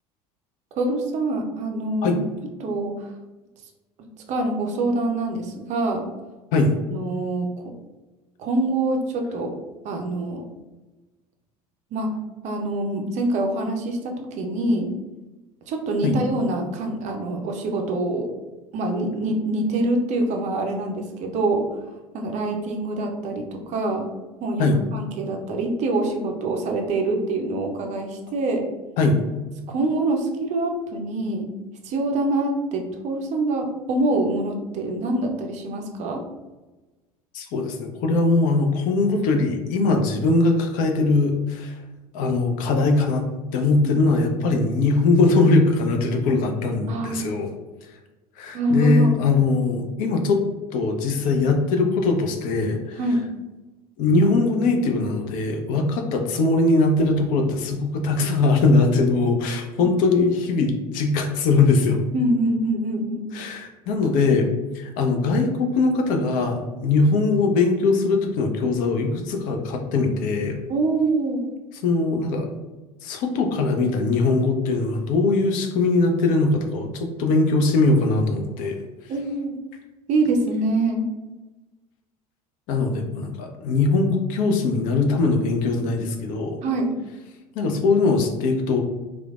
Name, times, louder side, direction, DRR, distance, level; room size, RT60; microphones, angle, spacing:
voice 1, 0.8-2.2 2.6-3.1 4.3-6.1 6.9-7.5 8.4-9.6 9.8-10.4 11.9-12.2 12.4-14.9 15.7-18.3 18.7-21.8 22.1-24.1 24.4-28.7 29.7-31.5 31.8-36.2 43.8-43.9 46.9-47.3 48.5-49.1 53.0-53.2 59.8-59.9 62.1-63.3 70.7-71.4 79.1-79.6 80.1-81.0 86.6-87.0, right 2 dB, 35° right, 3 dB, 0.5 m, -25 dB
voice 2, 37.3-41.8 42.1-43.2 43.5-47.5 48.4-50.4 50.7-53.0 54.0-62.0 63.3-64.5 64.7-70.6 71.8-72.5 73.0-78.8 82.7-86.6 87.6-88.8, left 3 dB, 45° left, 3 dB, 0.5 m, -21 dB
3.1 x 2.0 x 2.4 m, 1.2 s
figure-of-eight pair, 75°, 20 cm